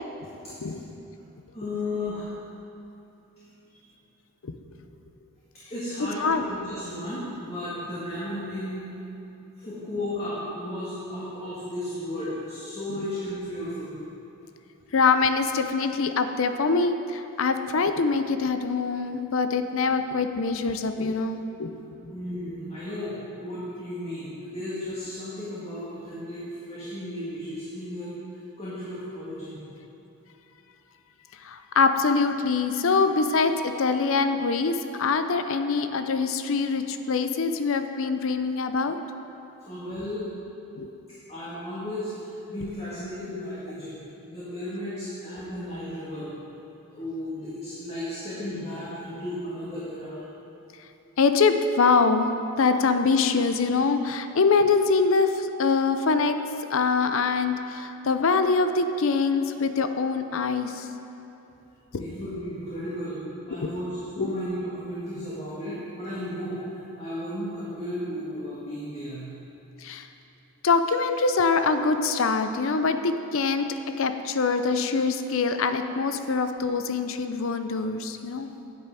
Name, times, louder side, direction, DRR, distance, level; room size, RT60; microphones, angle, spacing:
voice 1, 1.5-2.3 5.7-8.8 9.6-14.0 22.1-28.1 28.6-29.6 39.7-40.3 41.3-42.1 42.5-44.0 44.3-46.3 46.9-50.2 62.0-63.2 63.5-69.3, left 1 dB, 25° left, -10 dB, 1.7 m, -34 dB
voice 2, 14.9-21.7 31.4-39.0 40.8-40.9 51.2-52.3 52.6-56.4 56.7-60.8 61.9-62.1 63.6-63.7 64.2-64.3 69.8-70.1 70.6-73.7 74.0-78.5, left 4 dB, 60° left, 9 dB, 0.5 m, -24 dB
9.7 x 8.3 x 4.8 m, 2.9 s
head